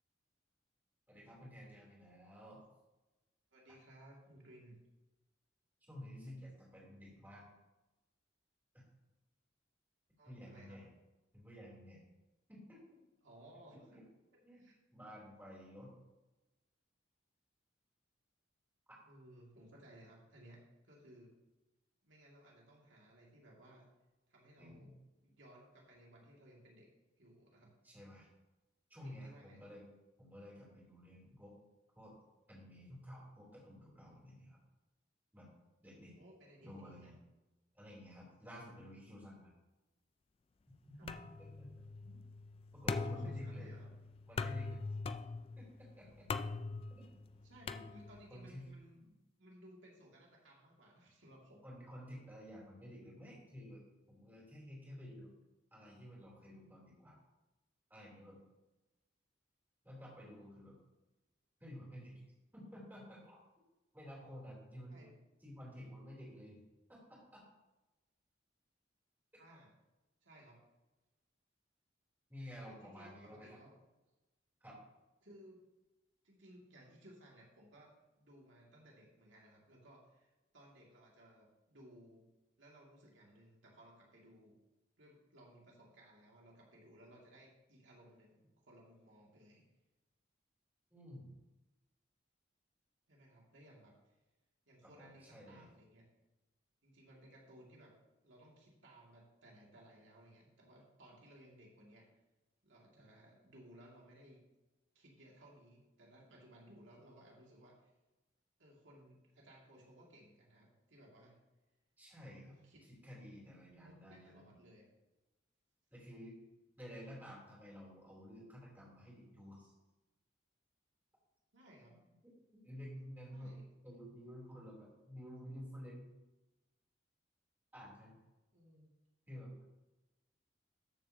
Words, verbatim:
สวัสดีครับคุณแทนเจอกันอีกแล้วสวัสดีครับคุณกรินช่วงนี้รู้สึกอยากจะเป็นเด็กมากอ๋อไม่อยากเป็นไงทำไมครับหรือว่าอยากเป็นไงอ๋อบ้านไฟรถเออผมเข้าใจเลยครับอันเนี้ยก็คือไม่งั้นเราอาจจะต้องหาอะไรที่แบบว่าทำให้เราอืมย้อนกลับไปในวันที่เรายังเป็นเด็กอยู่นะครับใช่ไหมช่วงเนี้ยคิดว่าไงครับผมก็เลยผมก็เลยกลับไปดูเรื่องพวกพวกอนิเมะเก่าๆพวกการ์ตูนเก่าๆอะไรเงี้ยครับแบบเด็กโอ้เป็นไอเดีๆดูอะไรยที่ดีนะอะไรอย่างเงี้ยครับล่าสุดไปดู อี คิว ซังมาปรากฏว่ามันไม่เด็กเลยสั่งเลยเหรอครับมันไม่เด็กเลยใช่มันมันเอาจริงๆมันคอนเทมันมันดูเป็นโศกนาฏกรรมมากกว่านะครับสำหรับผมคอนคอนเทกต์อะไรอย่างมันไม่เด็กเลยไม่คือแบบผมก็แค่แค่แค่ไปดูอะไรที่มันเราเคยดูตอนเด็กว่ะอะไรอย่างเงี้ยแบบแล้วกลับไปดูคือแบบ เฮ้ยมันไม่เด็กไม่นับโคนันที่มันใช่ที่คอนเทกต์มันไม่เด็กเลยอ่าใช่ครับมีอารมณ์ประมาณจริงๆแล้วนี้บ้างไหมครับปกติแล้ว ครับคือจริงๆอย่างอีคิวซังเนี่ยผมก็ดูมาตั้งแต่เด็กเหมือนกันนะครับแล้วก็ตอนเด็กเราอาจจะดูแล้วเรารู้สึกอย่างหนึ่งแต่พอเรากลับไปดูด้วยเรามีประสบการณ์แล้วอะเรากลับไปดูแล้วเราจะได้อีกอารมณ์หนึ่งคนละมุมมองไปเลยอืมใช่ไหมครับแล้วอย่างแบบอย่างโคครับผมนันเองก็ตาใช่เลยมอะไรเงี้ยจริงๆมันเป็นการ์ตูนที่แบบเราต้องคิดตามมาแต่ไหนแต่ไรแล้วอะไรเงี้ยแต่ว่าตอนที่เรายังเด็กกว่าเนี้ยเราอาจจะดูแล้วเราไม่ได้คิดเยอะเท่านี้แต่ณปัจจุบันดูแล้วเราก็แอบรู้สึกว่า เออคนอาจารย์โกโชก็เก่งเหมือนกันนะครับที่แบบว่าใช่ครับคิดคิดคดีแต่ละอย่างได้มุกได้ตแต่ละมุมลอดเลยอะแต่คือใดๆก็ตามทำไมเราเอาเรื่องฆาตกรรมมาให้เด็กดูใช่ครับเด็กยุคนั้นใช่แบบแต่ยุคนี้คนเราแบบดิววิดิฟเฟอเรนต์ต่างกันอืมคือแบบ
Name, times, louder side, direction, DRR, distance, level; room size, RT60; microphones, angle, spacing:
voice 1, 1.1-2.7 5.9-7.5 10.3-10.9 11.3-12.0 12.5-13.0 13.7-14.0 14.4-14.6 14.9-15.9 18.9-19.0 24.6-25.0 27.8-28.3 28.9-29.8 30.2-31.6 31.9-32.1 32.5-34.6 35.3-35.5 35.8-36.1 36.6-37.1 37.7-39.5 40.9-42.2 42.7-43.7 44.3-44.8 45.6-46.3 46.9-47.2 47.7-47.8 48.3-48.7 51.6-55.3 55.7-57.2 57.9-58.4 59.8-60.8 61.6-62.2 62.5-63.4 63.9-65.0 65.4-66.6 66.9-67.4 72.3-73.6 74.6-74.8 90.9-91.4 94.8-95.7 112.0-112.6 112.9-114.6 115.9-116.3 116.8-119.7 122.5-123.6 123.8-126.1 127.7-128.2 129.3-129.5, equal, 10° right, -5 dB, 3.2 m, -52 dB
voice 2, 3.5-4.8 10.2-10.8 13.2-14.0 14.5-14.7 19.0-21.3 22.0-23.8 24.3-24.9 25.2-26.9 27.2-27.7 29.0-29.7 36.2-37.1 41.0-41.1 43.2-44.0 47.4-51.6 64.9-65.1 69.4-69.7 70.2-70.6 72.7-73.7 75.2-75.6 76.2-82.2 82.6-84.6 85.0-89.6 93.1-94.2 94.7-96.0 96.8-97.9 98.2-102.1 102.6-104.4 104.9-107.9 108.6-111.4 112.6-112.8 113.7-114.9 121.5-121.9 123.3-123.7 128.5-128.9, right 1 dB, 75° right, -3 dB, 2.3 m, -60 dB
sound 1, 41.1-48.4, left 4 dB, 30° left, 0.3 m, -42 dB
13.0 x 6.7 x 2.8 m, 1.1 s
head